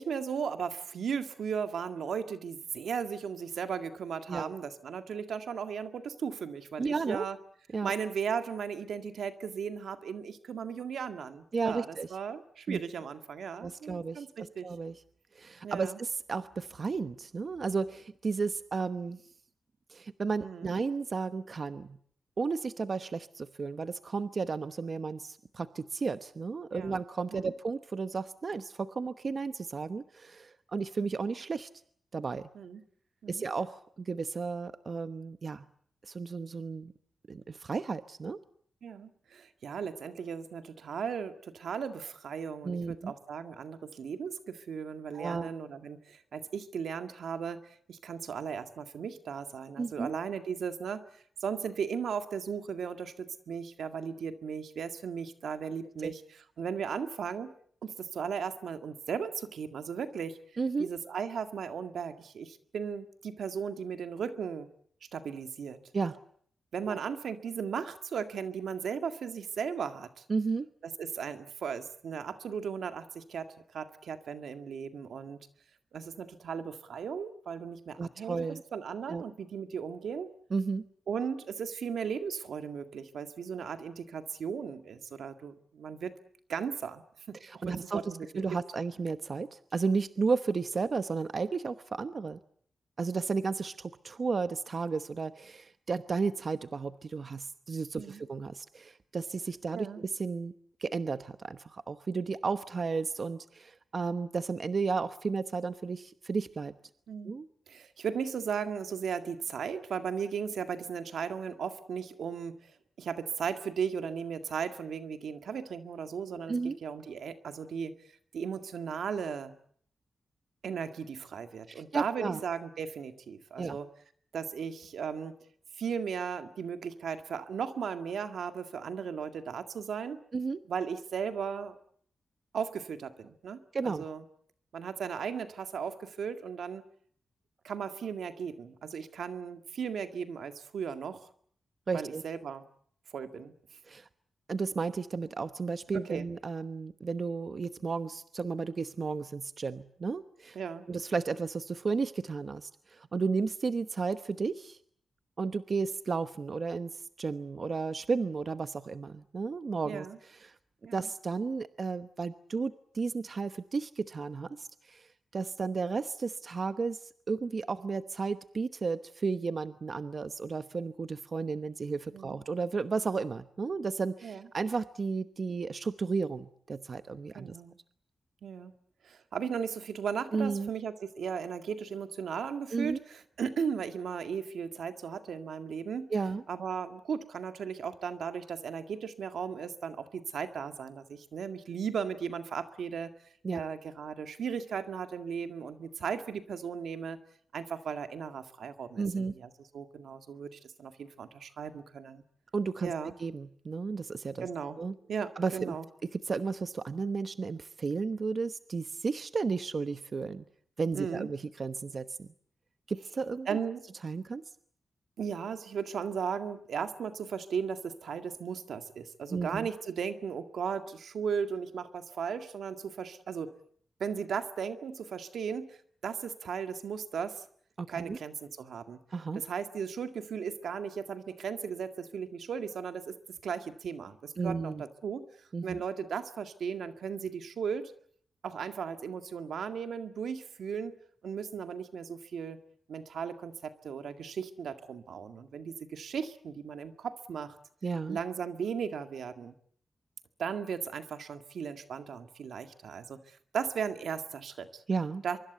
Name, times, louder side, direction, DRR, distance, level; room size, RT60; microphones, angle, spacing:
voice 1, 0.0-7.4 7.8-14.7 15.6-16.0 20.4-20.7 26.7-27.0 27.3-27.5 32.5-32.8 33.2-33.5 38.8-47.6 47.9-51.0 51.4-57.5 57.8-60.4 60.8-64.7 65.1-65.8 66.7-70.2 70.8-75.4 75.9-80.3 81.1-86.1 86.5-87.0 87.3-88.6 98.0-98.2 99.7-100.0 107.1-107.3 107.7-112.7 113.0-118.0 118.3-119.6 120.6-123.9 124.3-125.4 125.8-130.2 130.7-131.8 132.5-134.2 134.7-136.8 137.6-141.3 141.9-142.7 143.1-143.5 146.0-146.3 150.6-150.9 159.8-160.2 160.8-161.1 172.1-172.4 174.2-174.5 177.3-177.8 178.4-178.7 179.0-186.1 186.5-193.1 193.5-197.2 197.5-202.2 202.8-203.1 204.4-204.8 205.1-205.9 210.9-211.3 213.5-213.8 215.2-223.5 224.0-227.5 227.9-229.0 229.3-235.3 235.6-237.9 238.4-241.0 241.2-242.6 242.9-247.6 248.1-249.5 250.4-254.8 255.2-255.4, right 7 dB, 90° right, 8 dB, 2.0 m, -36 dB
voice 2, 6.8-7.3 7.7-7.9 11.5-12.1 12.7-12.8 13.6-14.3 14.6-15.0 15.3-19.2 19.9-22.0 22.4-31.7 32.1-32.5 33.3-35.7 36.0-36.9 37.3-38.4 42.6-43.1 45.1-45.5 49.8-50.1 56.0-56.1 60.6-60.9 65.9-66.2 66.8-67.0 70.3-70.7 78.0-78.6 79.1-79.2 80.5-80.8 87.4-88.0 88.3-92.4 93.0-100.5 100.8-106.7 107.2-107.5 116.5-116.8 121.7-122.4 123.6-123.8 130.3-130.6 133.7-134.1 141.9-142.2 143.9-144.1 144.5-150.6 150.9-154.8 155.4-160.5 160.9-165.1 165.3-177.6 180.3-180.7 182.7-183.0 186.1-186.4 193.4-193.7 199.0-199.3 202.5-204.5 204.8-204.9 205.4-205.8 206.1-210.4 210.8-212.3 212.9-213.6 214.0-214.4 219.3-219.7 227.8-228.2 229.1-229.4 234.4-234.8 235.5-235.8 247.8-248.2 254.9-255.2, right 4 dB, 50° right, 11 dB, 1.0 m, -33 dB
24.5 x 23.5 x 8.1 m, 0.62 s
wide cardioid pair, 95°, 0 cm